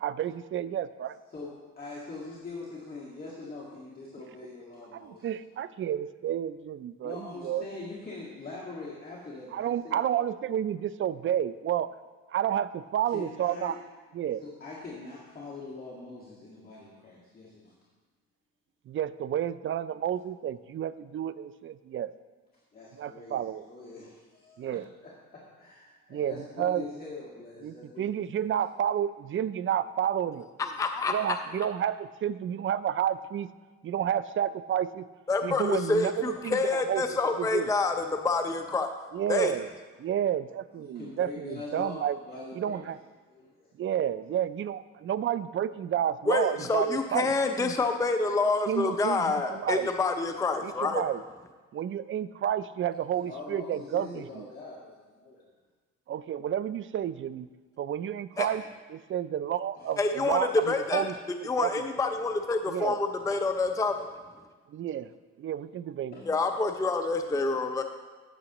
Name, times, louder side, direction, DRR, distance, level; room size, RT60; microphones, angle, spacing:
voice 1, 0.0-1.2 4.9-7.7 9.5-11.9 12.3-13.8 14.1-14.4 18.9-22.1 23.0-23.6 24.6-24.8 26.1-26.8 27.6-30.5 31.1-33.5 33.8-35.1 35.4-37.7 39.1-39.7 40.0-42.2 42.6-43.0 43.8-47.3 47.6-47.8 48.7-49.9 50.6-51.2 51.7-54.5 56.1-57.5 57.8-58.6 58.9-60.5 60.9-61.8 62.7-63.0 64.7-65.1 65.4-66.2, right 10 dB, 45° right, 16 dB, 0.4 m, -30 dB
voice 2, 1.3-5.3 7.0-10.0 13.0-13.7 14.4-17.7 22.7-28.5 40.8-42.9 43.3-43.7 46.5-46.7 53.1-55.4 58.5-58.7 59.8-59.9 66.1-66.3, left 3 dB, 30° left, -7 dB, 1.9 m, -43 dB
voice 3, 30.6-31.4 35.3-38.9 39.3-39.5 46.3-51.0 58.4-58.5 60.0-61.1 61.4-63.9 66.3-67.8, left 3 dB, 10° left, 6 dB, 0.5 m, -27 dB
15.0 x 6.8 x 3.0 m, 1.4 s
cardioid pair, 90°, 30 cm